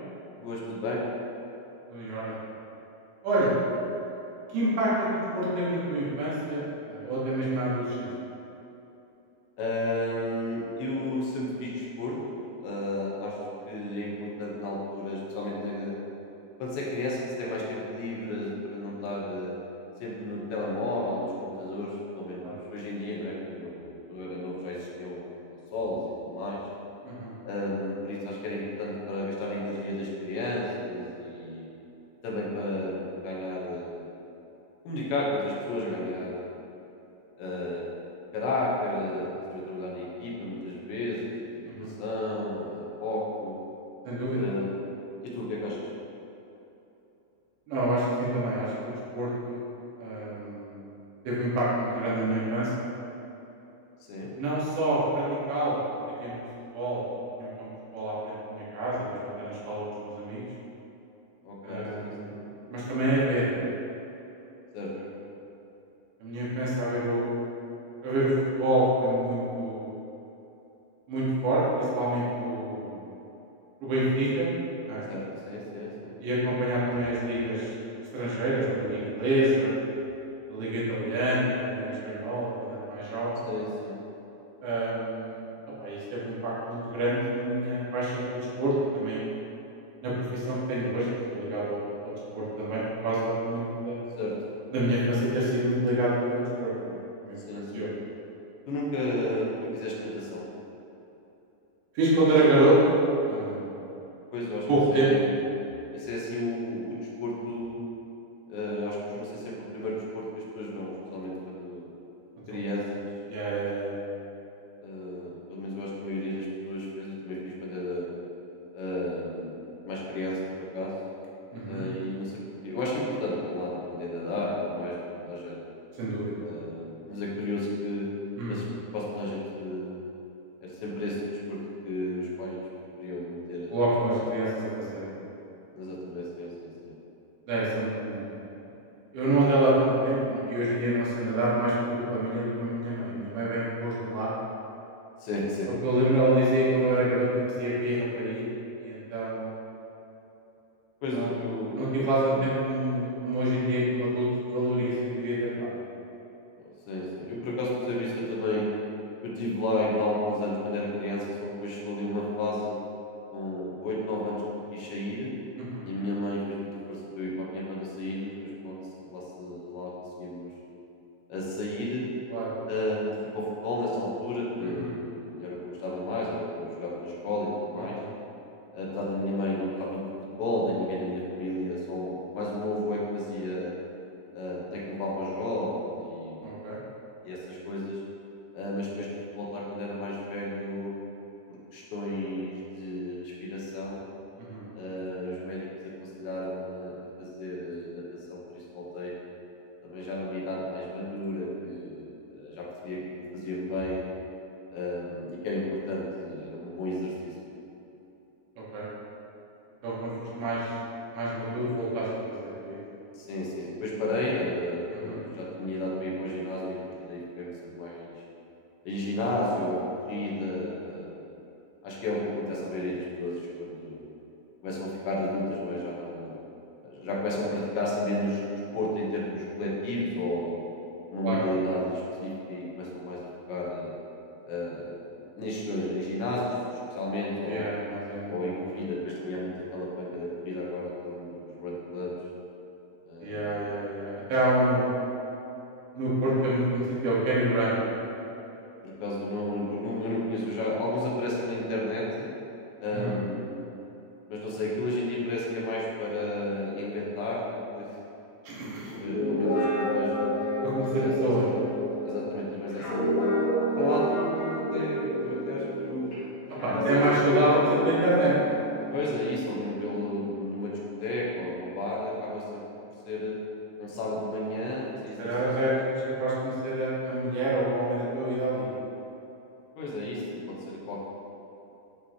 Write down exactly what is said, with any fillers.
Boas, tudo bem? Tudo em ordem. Olha, que impacto é que o desporto teve na tua infância, eh, ou até mesmo na adolescência? Hum, eu sempre fiz desporto. Ah, acho que é importante na altura, especialmente na- quando se é criança, que se tem mais tempo livre para não estar eh, sempre no telemóvel, nos computadores, pelo Claro. menos hoje em dia, não é? Quando, quando eu era novo já existiam consoles e tudo mais. Aham. Hum, por isso acho que era importante para gastar a energia das crianças e também para ganhar, eh, comunicar com outras pessoas, ganhar eh, carácter, eh, saber trabalhar em equipa muitas vezes, Uhum. concentração, eh, foco. Sem dúvida. eh, e tu, o que é que achas? Não, eu acho que sim também. Acho que o desporto hum, teve um impacto muito grande na minha infância. Sim, Não só praticá-lo, pratiquei muito futebol, tinha um campo de futebol à frente da minha casa, depois até na escola com os meus amigos, ok, sim, sim, hum, mas também a ver, não é? certo. Eh, a minha infância a ver o, a ver o futebol foi muito, muito forte, principalmente o, o Benfica, não é? Certo, sim, sim, sim. E acompanhar também as ligas estrangeiras, a liga inglesa, a liga italiana, a liga espanhola, quando era mais jovem. Sim, sim. Ahm, opá, isso teve um impacto muito grande na minha paixão pelo desporto e também na profissão que tenho hoje, que sou ligado ao, ao desporto também, por causa muito da, Certo, da minha infância ter sido muito ligada também ao desporto, não é? Me sim, sim. influenciou. Tu nunca, nunca fizeste natação? Fiz quando era garoto, ahm, Pois, eu acho que pouco esse tempo. é, esse é assim o, o desporto, eh, acho que costuma ser sempre o primeiro desporto que as pessoas vão, especialmente quando Quando são crianças. crianças. Yeah, yeah, yeah, yeah. eh, pelo menos eu acho que a maioria das pessoas fez, eu também fiz quando era ahm, mais criança, por acaso. Uhum. Ah, e não sei porquê. Eu acho importante, por um lado, aprender a nadar e tudo mais, para toda a gente. Sem dúvida. Ah, mas é curioso que Hum. esse, quase toda a gente eh, era sempre esse o desporto que os pais preferiam meter as, as Colocam as crianças. crianças a fazerem, não é? Exatamente, sim, sim, sim. É, isso é muito comum. Eu não andei lá tanto tempo e, e hoje em dia não sei nadar mais por culpa minha do que a minha mãe. A minha mãe bem me pôs-me lá, Sim, sim. porque eu lembro ela dizia que quando eu era garoto eu fazia birra para ir e então Pois eu, não, não eu, tive lá tanto tempo como, como hoje em dia como adulto valorizo e devia ter estado. sim, sim. Eu por acaso, por ser vista também, eu estive lá ainda há alguns anos quando era criança, só que depois chegou ali uma fase com oito nove anos que eu quis sair Uhum. e a minha mãe fez muita força para eu ir para a minha banda sair e depois lá, que se- lá, se- lá conseguimos a sair. Claro. Hum, fui para o futebol nessa altura, que Uhum. era o que eu gostava mais, era o que eu jogava na escola e tudo mais. Ok. Apesar da minha mãe não gostar muito de futebol, nem ninguém na minha família, só mais o meu avô é que fazia, hum, é que levava os jogos e, Ok. e essas coisas. Ah, mas depois tive que voltar quando era mais velho por questões de respiração. Uhum. Ah, os médicos aconselharam-me a fazer eh, natação, por isso voltei também já numa idade mais madura, que eh, já percebia que aquilo fazia-me bem, hum, e que era importante, era um bom exercício. Ok. Então quando foste mais, mais maduro voltaste a fazer, foi isso? Sim, sim. Depois parei, eh, Uhum. quando já tinha idade para ir para o ginásio, e a partir daí foquei-me sempre mais em ginásio ou corrida. eh, acho que é o que acontece à maioria das pessoas quando começam a ficar adultas, não é? Já não já começam a praticar assim menos desporto em termos coletivos ou uma Claro. modalidade específica e começam mais a focar eh, eh, nestes dois, em ginásios especialmente ou, Yeah, ginásio é ou muito em bom. corrida. Depois também há muito aquela panca da corrida agora, então os run clubs. Yeah, eh, yeah, yeah. Até há um no, no Porto que é muito conhecido que é o Kenny Run. por acaso não, não- eu não conheço, eu já, alguns aparecem na internet, Uhum. ehm, mas não sei, aquilo hoje em dia parece que é mais para inventar do que, do que pelo menos os que eu vejo, Para tens conhecer mais pessoas, essa, não é? exatamente, tens mais essa vertente. Por um lado, até, eu até acho que o, Opá, até é mais saudável dizer pela internet, não é? pois é isso, ou mesmo pelo, numa discoteca ou num bar, acaba sempre por ser um sábado de manhã, fazer Se calhar até exercício. és, és capaz de conhecer a, a mulher ou o homem da tua vida ali, não é? Pois é isso, e pode ser qualquer.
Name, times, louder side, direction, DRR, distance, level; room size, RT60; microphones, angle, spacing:
voice 1, 0.4-1.0 9.6-13.4 13.7-16.0 16.6-19.5 20.0-26.6 27.5-31.6 32.2-34.1 34.9-36.4 37.4-37.8 38.3-43.6 44.3-44.7 45.2-45.9 54.1-54.3 61.4-62.4 64.7-64.9 75.1-76.2 83.4-83.9 94.2-94.3 97.5-97.9 98.7-100.5 104.3-105.4 105.9-107.8 108.5-111.9 112.5-113.1 114.8-118.1 118.7-119.6 119.8-120.9 121.7-125.6 126.4-128.1 128.5-128.6 128.9-130.0 130.6-132.7 133.0-133.8 134.1-134.3 135.7-136.9 145.2-145.7 151.0-151.8 152.3-152.4 156.6-158.7 159.2-162.8 163.3-164.4 164.7-165.3 165.8-170.5 171.3-172.1 172.7-178.0 178.7-180.0 180.4-183.7 184.3-186.5 187.2-188.0 188.5-189.1 189.4-190.9 191.5-194.0 194.8-199.1 199.8-204.0 204.7-207.3 213.2-218.2 218.8-221.2 221.8-224.1 224.6-226.3 226.8-228.4 228.7-230.6 231.1-233.9 234.4-237.8 238.3-242.1 243.1-243.7 248.8-252.3 252.8-253.6 254.3-258.0 258.6-260.4 261.0-261.1 261.4-261.5 262.0-263.3 263.8-266.2 266.4-267.1 268.9-272.6 273.1-273.4 273.8-275.8 279.8-281.0, left 1 dB, 85° left, -4 dB, 3.6 m, -33 dB
voice 2, 1.9-2.4 3.2-3.5 4.5-8.1 22.4-22.6 27.0-27.4 41.7-42.0 44.1-44.4 47.7-48.7 49.1-49.6 50.0-50.8 51.3-52.7 54.4-55.8 56.2-56.4 56.7-57.0 57.4-60.4 61.6-63.7 66.2-67.3 68.0-69.9 71.1-73.0 73.8-74.5 74.9-75.1 76.2-79.7 80.5-83.4 84.6-85.4 85.8-89.3 90.0-94.2 94.7-96.9 97.2-97.4 97.7-97.9 102.0-102.8 103.3-103.8 104.7-105.1 113.3-114.0 121.5-121.8 126.0-126.3 128.4-128.6 133.7-135.2 137.5-138.3 139.1-144.3 145.7-147.3 147.6-148.4 148.8-149.6 151.1-151.3 151.7-155.8 165.6-165.9 172.3-172.5 174.6-174.9 177.9-178.1 186.4-186.8 194.4-194.7 208.6-208.9 209.8-210.7 211.1-212.8 214.9-215.2 231.2-231.4 237.5-238.8 243.2-244.9 245.9-247.8 252.9-253.2 258.4-258.9 260.6-261.7 266.6-268.6 275.2-278.8, right 1 dB, 90° right, -8 dB, 4.3 m, -27 dB
Guitar, 258.9-266.1 266.6-270.3, equal, 60° left, 3.8 m, -29 dB
10.5 x 6.7 x 3.2 m, 3.0 s
omnidirectional pair, 5.0 m